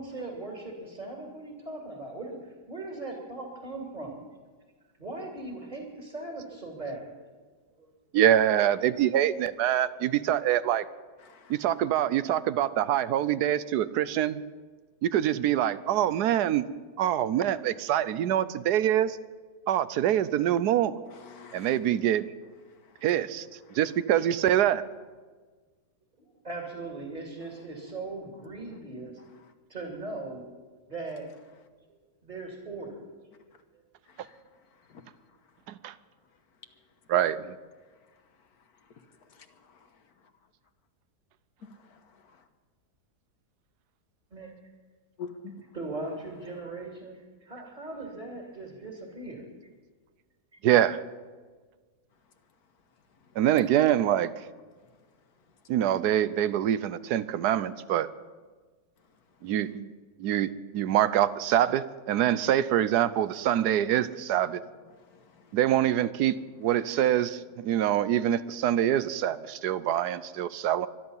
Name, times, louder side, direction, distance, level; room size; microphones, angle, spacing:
voice 1, 0.0-4.2 5.0-7.1 7.8-7.9 26.2-29.2 29.7-30.4 30.9-31.3 31.9-33.0 33.3-33.4 44.3-44.5 45.7-49.4, right 2 dB, 30° right, 2.9 m, -39 dB
voice 2, 8.1-10.8 11.5-14.4 15.0-16.6 17.0-19.2 19.7-21.0 21.5-22.3 23.0-23.5 23.7-24.8 35.7-35.9 37.1-37.6 50.6-51.0 53.4-54.4 55.7-58.1 59.4-59.9 60.2-64.6 65.5-70.9, right 11 dB, 75° right, 1.2 m, -25 dB
voice 3, 11.2-11.6 21.1-22.0 22.8-23.0 23.7-23.8 29.2-29.3 34.1-34.4 34.9-35.0 39.0-39.9 41.6-42.4 45.2-45.5 64.9-65.6, left 6 dB, 65° left, 1.6 m, -48 dB
24.5 x 10.5 x 5.6 m
omnidirectional pair, 1.8 m